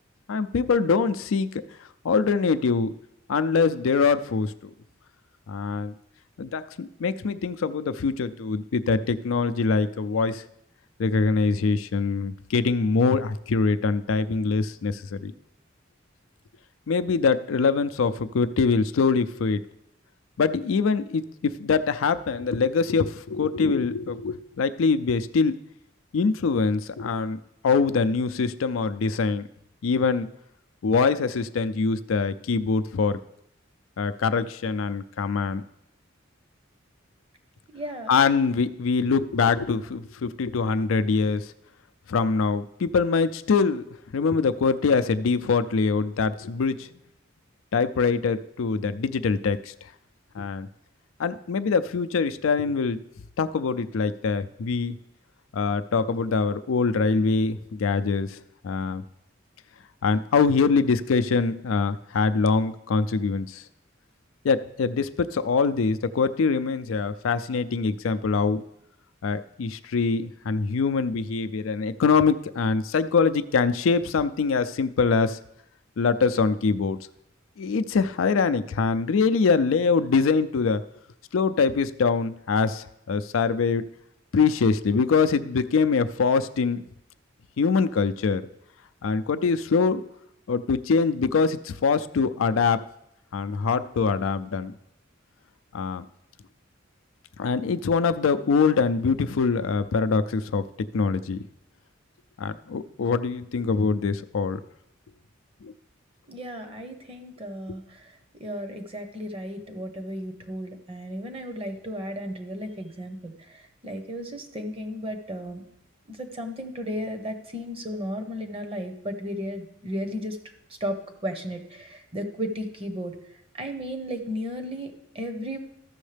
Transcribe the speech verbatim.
And people don't seek alternative unless they are forced to. And that makes me think about the future too, with the technology like a voice recognition getting more accurate and typing less necessary. Maybe that relevance of qwerty will slowly fade. But even if, if that happens, the legacy of qwerty will uh, likely be still influence on how the new system are designed. Even voice assistants use the keyboard for uh, correction and command. Yeah. And we, we look back to f- fifty to one hundred years from now, people might still remember the qwerty as a default layout that's bridge typewriter to the digital text. And and maybe the future historian will talk about it like the we uh, talk about our old railway gauges, uh, and how yearly discussion uh, had long consequence. Yet, yet despite all this, the qwerty remains a fascinating example how uh, history and human behavior and economic and psychology can shape something as simple as letters on keyboards. It's a ironic and really a layout designed to the slow typist down has uh, survived preciously because it became a fast in human culture. And qwerty is slow uh, to change because it's fast to adapt and hard to adapt. And uh, and it's one of the old and beautiful uh, paradoxes of technology. And wh- what do you think about this? Or Yeah, I think uh, you're exactly right, whatever you told. And even I would like to add a real life example. Like, I was just thinking, but um, that's something today that seems so normal in our life, but we rea- really just stop to question it. The Qwerty keyboard. I mean, like, nearly every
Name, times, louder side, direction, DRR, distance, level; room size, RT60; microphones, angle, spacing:
voice 1, 0.3-1.6 2.0-2.9 3.3-4.7 5.5-5.9 6.4-10.4 11.0-15.3 16.9-19.6 20.4-25.5 26.1-27.4 27.6-29.5 29.8-30.3 30.8-33.2 34.0-35.6 38.1-41.5 42.1-43.9 44.1-46.9 47.7-49.7 50.3-50.7 51.2-53.0 53.4-55.0 55.5-58.4 58.6-59.0 60.0-63.6 64.4-68.6 69.2-75.4 76.0-77.0 77.6-80.8 81.3-83.8 84.3-86.8 87.6-88.4 89.0-90.0 90.5-92.8 93.3-94.7 95.7-96.0 97.4-100.6 100.9-101.4 102.4-104.6 105.6-105.7, left 5 dB, 80° left, 12 dB, 0.4 m, -24 dB
voice 2, 37.7-38.1 106.3-115.6 116.1-120.4 120.8-123.2 123.5-125.6, equal, 30° right, 6 dB, 0.9 m, -34 dB
14.0 x 6.3 x 3.4 m, 0.79 s
head